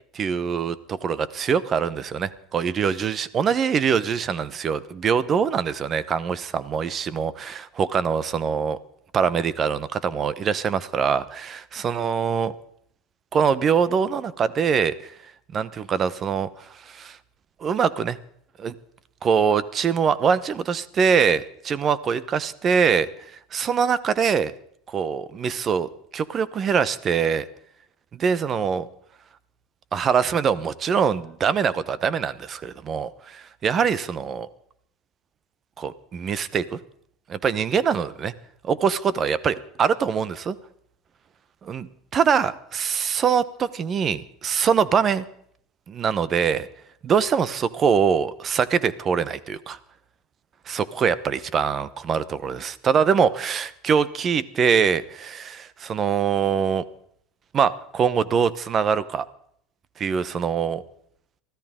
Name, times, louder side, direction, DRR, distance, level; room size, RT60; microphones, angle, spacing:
voice 1, 0.1-8.8 9.1-12.5 13.3-15.1 15.5-17.2 17.6-18.2 18.6-18.7 19.2-23.1 23.5-24.5 24.9-27.4 28.1-28.9 29.9-34.5 35.8-36.8 37.3-38.3 38.6-40.6 41.6-45.2 45.9-46.7 47.0-49.8 50.7-56.8 57.5-59.3 60.0-60.8, right 6 dB, 35° right, 17 dB, 1.0 m, -23 dB
23.5 x 14.5 x 3.8 m, 0.67 s
hypercardioid pair, 90°, 0 cm